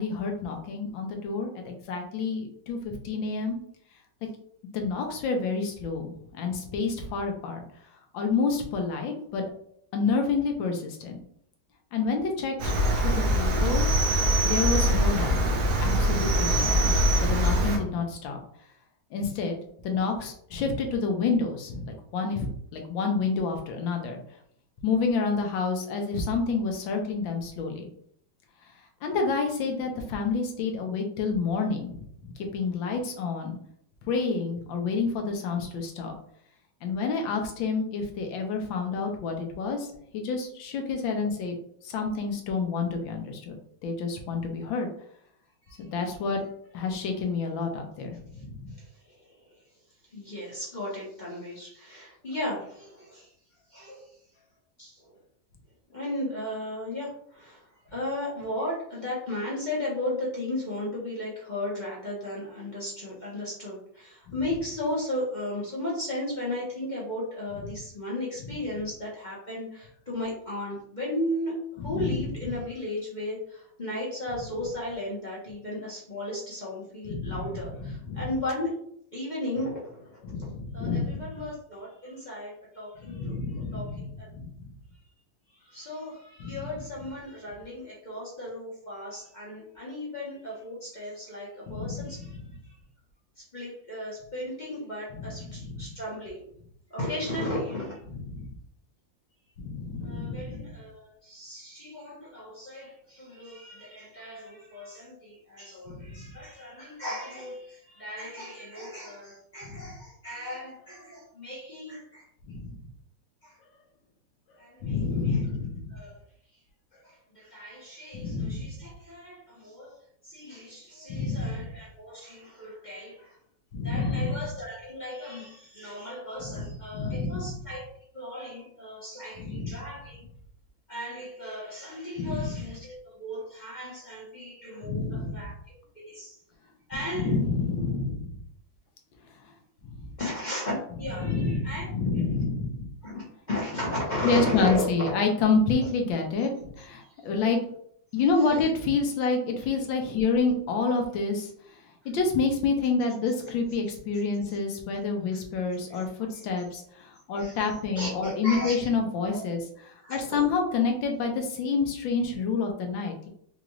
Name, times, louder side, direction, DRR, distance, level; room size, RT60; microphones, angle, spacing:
voice 1, 0.0-3.6 4.7-7.6 8.1-9.4 9.9-11.2 11.9-13.9 14.4-18.4 19.1-19.6 19.8-24.2 24.8-27.8 29.0-33.6 34.0-36.1 36.8-39.9 40.1-41.6 41.8-44.9 45.8-46.4 46.7-48.7 64.3-64.4 67.6-67.7 71.8-72.5 77.0-78.2 80.2-81.3 83.0-84.1 84.3-84.7 86.4-86.6 91.7-92.3 95.2-95.3 95.5-95.9 98.3-98.5 99.6-100.7 105.9-106.2 109.6-109.9 112.5-112.8 114.8-115.9 118.1-118.7 121.1-121.6 123.7-124.4 126.4-126.7 126.9-127.6 129.4-129.8 132.2-132.6 134.8-135.5 137.1-138.3 139.8-140.1 141.2-142.9 144.2-147.6 148.1-151.8 152.0-163.3, left 4 dB, 80° left, 3 dB, 1.5 m, -29 dB
Cricket, 12.6-17.8, equal, 65° right, 1.1 m, -23 dB
voice 2, 48.8-49.3 50.1-53.3 53.7-54.1 54.8-55.1 55.9-57.6 57.9-71.5 71.8-78.7 79.1-80.3 80.7-83.4 83.7-84.3 85.6-92.7 93.4-96.4 96.9-98.0 100.0-112.2 113.4-113.6 114.6-116.2 117.0-120.0 120.2-123.3 123.8-127.9 128.1-130.2 130.9-136.4 136.9-137.3 140.2-142.2 143.0-144.9 155.9-156.0 157.3-157.6 157.9-158.9 159.3-159.4 160.0-160.4, left 1 dB, 30° left, -6 dB, 0.9 m, -35 dB
4.8 x 2.5 x 3.0 m, 0.68 s
omnidirectional pair, 2.1 m